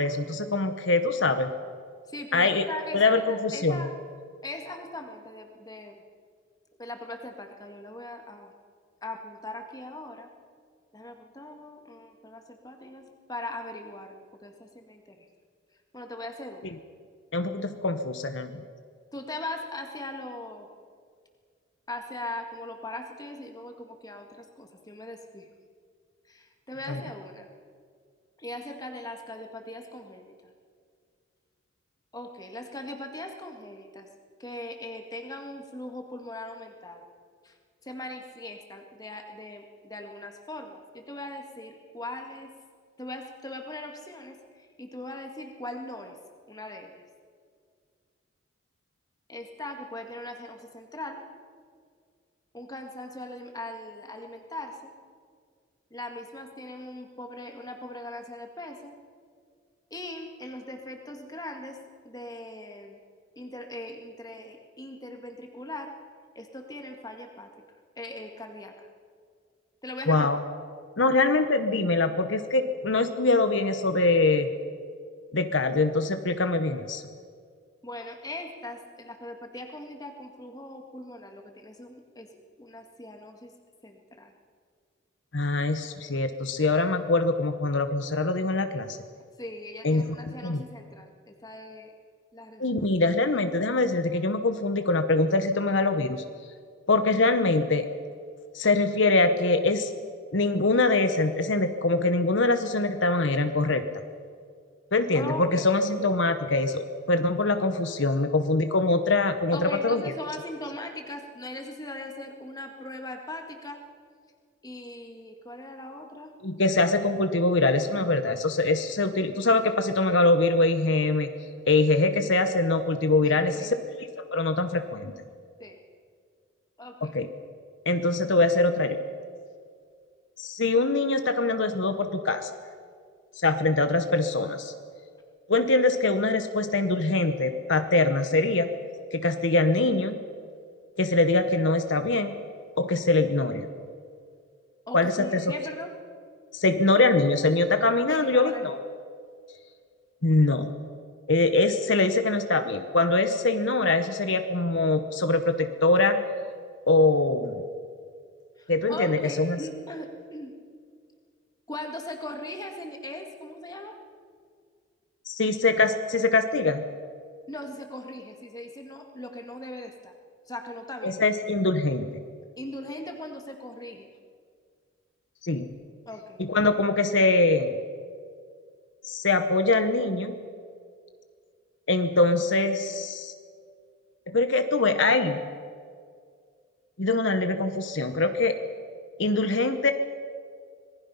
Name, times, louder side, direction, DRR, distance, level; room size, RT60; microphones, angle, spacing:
voice 1, 0.0-1.5 2.3-2.7 2.9-3.8 17.3-18.6 26.9-27.0 70.1-70.4 71.0-74.5 75.3-77.0 85.3-89.0 89.8-90.2 90.4-90.6 92.6-96.2 96.9-97.9 98.5-99.9 100.3-103.8 104.9-106.8 107.1-110.0 116.4-121.3 121.7-123.7 124.2-125.1 127.0-127.3 127.9-129.0 130.4-132.5 133.4-134.7 135.5-138.7 139.1-140.2 141.0-142.4 142.8-143.7 144.9-145.5 146.5-148.8 150.2-150.7 151.3-156.2 156.9-157.6 158.7-159.6 165.3-166.8 171.0-172.1 175.4-175.7 176.4-177.8 179.0-180.3 181.9-183.3 184.3-185.4 187.0-188.5 189.2-189.9, left 3 dB, 65° left, 9 dB, 1.0 m, -23 dB
voice 2, 2.1-3.9 4.4-6.0 6.8-8.5 9.0-10.3 10.9-15.3 15.9-16.7 19.1-20.7 21.9-25.5 26.3-27.5 28.4-30.3 32.1-34.1 34.4-37.1 37.4-37.6 37.8-42.5 43.0-46.2 46.5-46.9 49.3-51.2 52.5-54.9 55.9-58.9 59.9-61.8 62.0-63.0 63.4-65.9 66.4-67.5 68.0-68.7 69.8-70.3 77.8-82.3 82.6-83.5 83.8-84.3 89.4-91.9 92.3-93.0 105.1-106.1 109.5-113.8 114.6-116.3 123.2-123.7 125.6-125.8 126.8-127.2 144.9-146.0 148.1-148.7 158.6-160.5 161.7-164.0 167.5-170.1 170.5-171.1 172.6-174.1 176.1-176.4, left 1 dB, 20° left, 4 dB, 1.9 m, -40 dB
26.0 x 19.5 x 5.6 m, 2.1 s
head